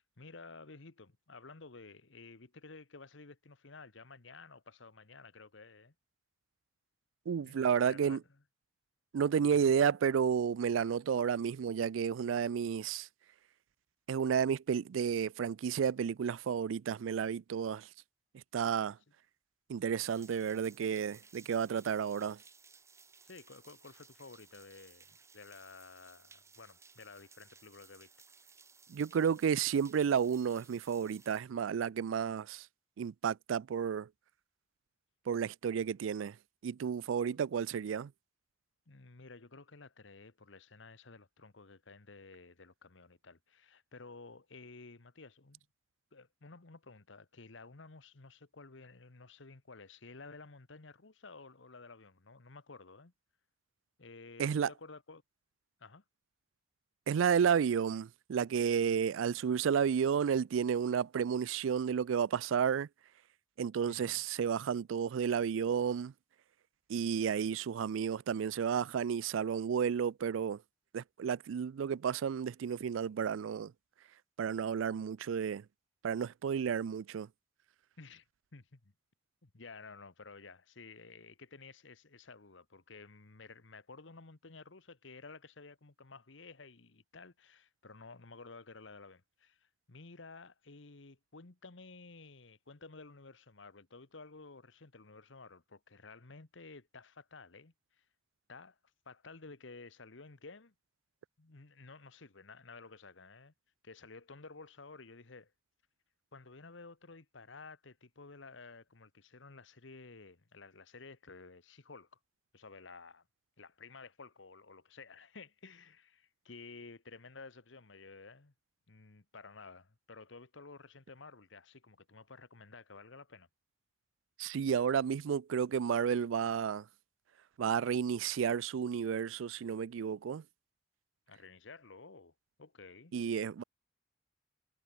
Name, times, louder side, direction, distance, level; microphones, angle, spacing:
voice 1, 0.0-5.9 7.4-7.6 7.8-8.2 9.5-9.7 23.2-28.1 37.3-37.4 38.9-45.6 46.1-53.1 54.0-55.2 55.8-56.0 63.8-64.2 78.0-78.3 78.5-78.9 79.4-98.0 98.5-98.8 99.0-100.7 101.4-103.5 103.8-105.5 106.3-112.2 112.5-113.2 113.6-118.5 118.9-123.5 131.3-132.3 132.6-133.1, left 3 dB, 75° left, 1.3 m, -53 dB
voice 2, 7.3-8.2 9.1-13.1 14.1-17.9 18.3-19.0 19.7-22.4 28.9-32.7 33.0-34.1 35.3-36.4 36.6-38.1 54.4-54.7 57.1-62.9 63.6-66.1 66.9-70.6 70.9-73.7 74.4-75.6 76.0-77.3 124.4-126.9 127.6-130.4 133.1-133.6, right 7 dB, 85° right, 0.4 m, -32 dB
sound 1, 20.0-31.4, right 5 dB, 15° right, 0.8 m, -60 dB
head